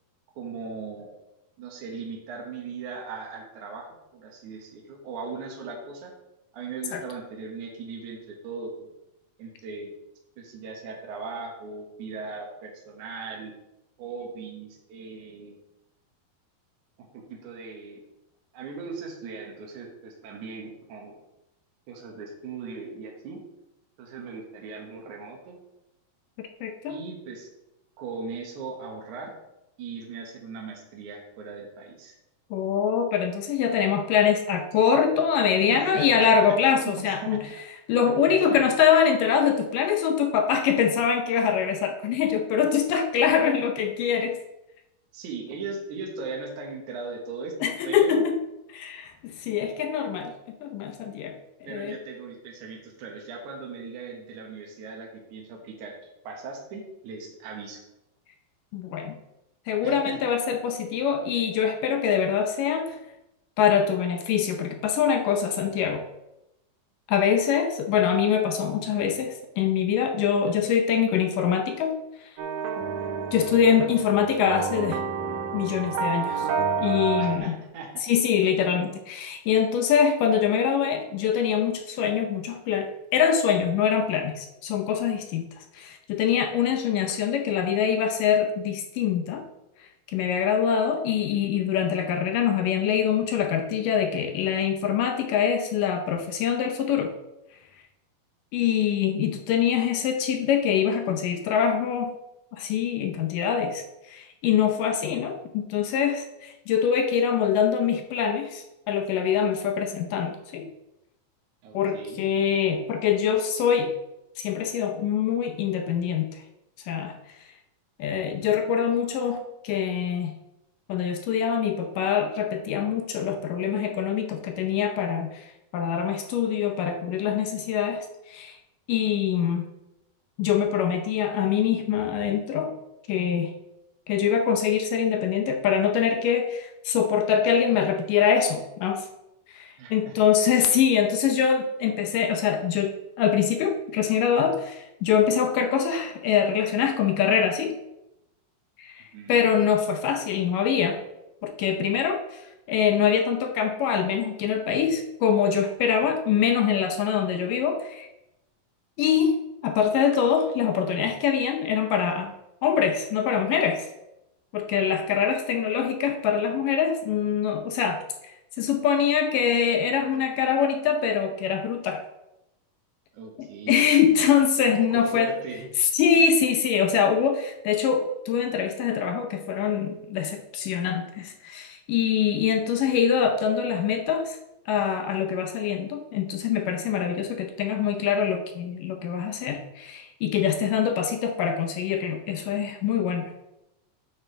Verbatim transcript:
como, no sé, limitar mi vida a, al trabajo, por así decirlo, o a una sola cosa. A mí me gusta Exacto. mantener un equilibrio entre todo, entre, pues, ya sea trabajo, vida personal, hobbies, eh, un poquito de... A mí me gusta estudiar, entonces pues también con cosas de estudio y así, entonces me gustaría algo remoto Perfecto. y pues con eso ahorrar e irme a hacer una maestría fuera del país. Oh, pero entonces ya tenemos planes a corto, a mediano y a largo plazo. O sea, un- los únicos que no estaban enterados de tus planes son tus papás que pensaban que ibas a regresar con ellos, pero tú estás claro en lo que quieres. Sí, ellos, ellos todavía no están enterados de todo esto, pero, Sí, es que es normal, es normal, Santiago. pero ya Eh, tengo mis pensamientos claros. Ya cuando me digan de la universidad a la que pienso aplicar, pasaste, les aviso. bueno, seguramente va a ser positivo y yo espero que de verdad sea para tu beneficio, porque pasa una cosa, Santiago. A veces, bueno, a mí me pasó muchas veces en mi vida, yo, yo soy técnico en informática, yo estudié en informática hace millones de años y sí, sí, literalmente. Y entonces cuando yo me gradué, yo tenía muchos sueños, muchos planes. Eran sueños, no eran planes, son cosas distintas. Yo tenía una ensoñación de que la vida iba a ser distinta, que me había graduado y, y- y durante la carrera nos habían leído mucho la cartilla de que la informática es la profesión del futuro. Y, y tú tenías ese chip de que ibas a conseguir trabajo así en cantidades. Y no fue así, ¿no? Entonces yo tuve que ir amoldando mis planes a lo que la vida me fue presentando, ¿sí? Ok, Porque, porque yo soy, siempre he sido muy independiente. O sea, eh, yo recuerdo mucho que cuando yo estudiaba, mi papá repetía mucho los problemas económicos que tenía para, para darme estudio, para cubrir las necesidades. Y yo me prometía a mí misma adentro que, que yo iba a conseguir ser independiente para no tener que soportar que alguien me repitiera eso, ¿no? Entonces, sí, entonces yo empecé, o sea, yo al principio, recién graduado, yo empecé a buscar cosas eh, relacionadas con mi carrera, ¿sí? ujú, Pero no fue fácil, no había, porque primero eh, no había tanto campo, al menos aquí en el país, como yo esperaba, menos en la zona donde yo vivo. Y aparte de todo, las oportunidades que habían eran para hombres, no para mujeres, porque las carreras tecnológicas para las mujeres, no, o sea, se suponía que eras una cara bonita, pero que eras bruta. ok, Entonces un no poco fue... fuerte. Sí, sí, sí, o sea, hubo, de hecho, tuve entrevistas de trabajo que fueron decepcionantes. Y, y entonces he ido adaptando las metas a, a lo que va saliendo. Entonces me parece maravilloso que tú tengas muy claro lo que, lo que vas a hacer y que ya estés dando pasitos para conseguirlo. Eso es muy bueno.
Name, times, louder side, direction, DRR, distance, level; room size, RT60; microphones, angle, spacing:
voice 1, 0.4-1.1 1.6-6.1 6.5-8.9 9.4-9.9 10.4-13.5 14.0-15.6 17.0-18.0 18.5-21.1 21.9-23.4 24.0-25.6 26.9-27.5 28.0-29.3 29.8-32.2 35.7-36.3 36.7-37.4 38.3-38.6 45.1-47.5 47.8-48.2 51.7-57.8 59.8-60.2 77.2-78.0 111.6-112.2 139.8-140.1 149.1-149.5 173.1-173.8 174.9-175.7, right 4 dB, 60° right, 0 dB, 2.6 m, -38 dB
voice 2, 26.6-27.0 32.5-37.4 37.9-44.4 47.6-48.4 48.7-51.4 51.7-52.0 58.7-59.2 59.7-63.0 63.6-66.0 67.1-72.3 73.3-75.0 75.5-76.5 76.8-77.5 78.0-85.5 85.7-89.4 90.1-97.1 98.5-102.2 102.5-110.7 111.7-113.9 114.4-116.3 116.9-117.2 118.0-120.3 120.9-125.5 125.7-128.6 128.9-129.6 130.4-132.7 133.1-133.5 134.1-139.1 139.5-147.8 148.8-151.0 151.4-158.1 159.0-159.4 159.6-162.3 162.6-163.9 164.5-172.0 173.4-175.3 175.8-184.4 184.7-193.3, left 8 dB, 75° left, 5 dB, 2.1 m, -24 dB
sound 1, 72.4-77.4, right 5 dB, 80° right, 2.1 m, -29 dB
10.5 x 7.1 x 3.3 m, 0.90 s
omnidirectional pair, 4.3 m